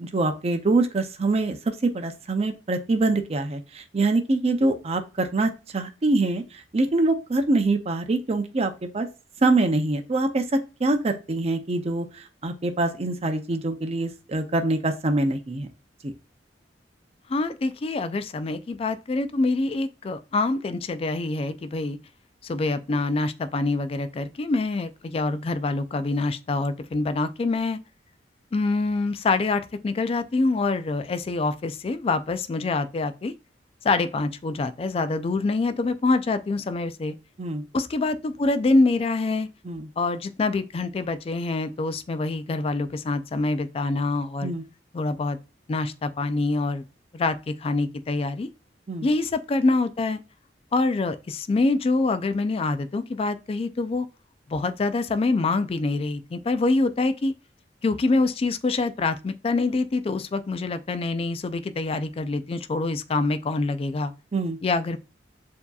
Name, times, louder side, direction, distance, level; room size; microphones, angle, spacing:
voice 1, 0.0-9.1 9.4-12.1 12.4-15.7 16.0-16.1 37.4-37.6 39.6-39.9 44.4-44.6 48.9-49.1 64.3-64.6, right 2 dB, 35° right, 0.5 m, -24 dB
voice 2, 17.3-22.0 22.4-27.8 28.5-33.3 33.8-37.2 37.7-39.5 40.0-44.5 44.9-45.4 45.7-46.9 47.1-48.5 49.0-50.2 50.7-54.1 54.5-57.3 57.8-64.1 64.6-65.0, left 3 dB, 35° left, 0.3 m, -25 dB
6.8 x 2.8 x 2.3 m
head